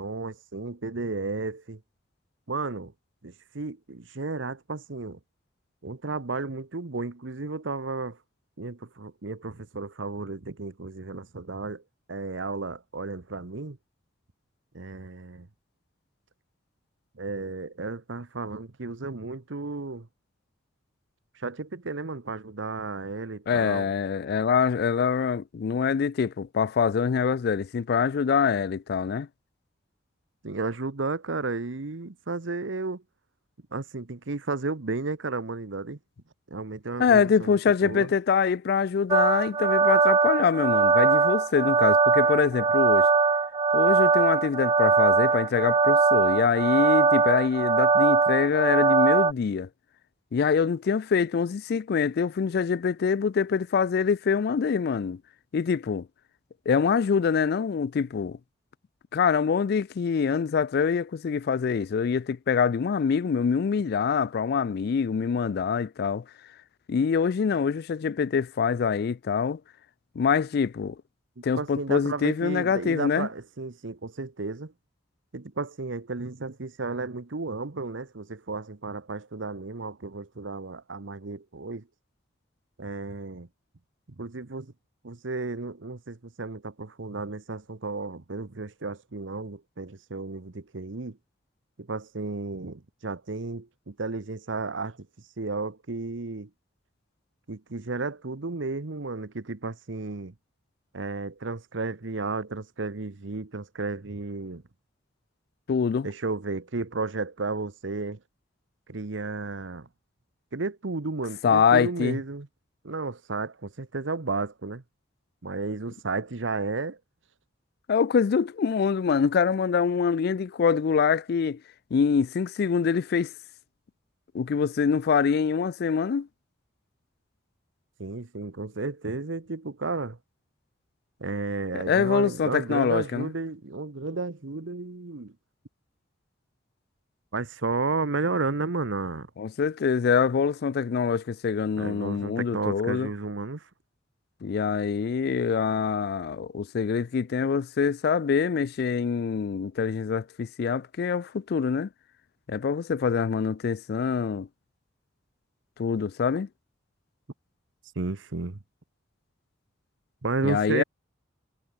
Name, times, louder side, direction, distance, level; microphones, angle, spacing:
voice 1, 0.0-1.8 2.5-2.9 3.2-5.2 5.8-8.2 8.6-11.8 12.1-13.8 14.7-15.5 17.2-20.1 21.4-23.9 30.4-33.0 33.7-36.0 36.5-38.1 71.6-74.7 75.3-81.8 82.8-83.5 84.2-84.7 85.0-91.2 91.8-95.0 95.4-96.5 97.5-100.3 100.9-104.6 106.0-108.2 108.9-109.9 110.5-112.5 112.8-114.8 115.4-117.0 128.0-130.2 131.2-135.3 137.3-139.3 141.8-143.7 158.0-158.6 160.2-160.8, right 3 dB, 75° right, 1.0 m, -33 dB
voice 2, 23.5-29.3 37.0-43.1 43.7-49.7 50.3-55.2 55.5-56.1 56.7-58.4 59.1-66.2 66.9-69.6 70.2-71.0 71.4-73.3 105.7-106.1 111.4-112.2 117.9-121.6 121.9-123.3 124.3-126.3 131.7-133.3 139.4-143.1 144.4-151.9 152.5-154.5 155.8-156.5 160.4-160.8, left 6 dB, 55° left, 0.3 m, -25 dB
sound 1, 39.1-49.3, right 4 dB, 25° right, 0.4 m, -21 dB
head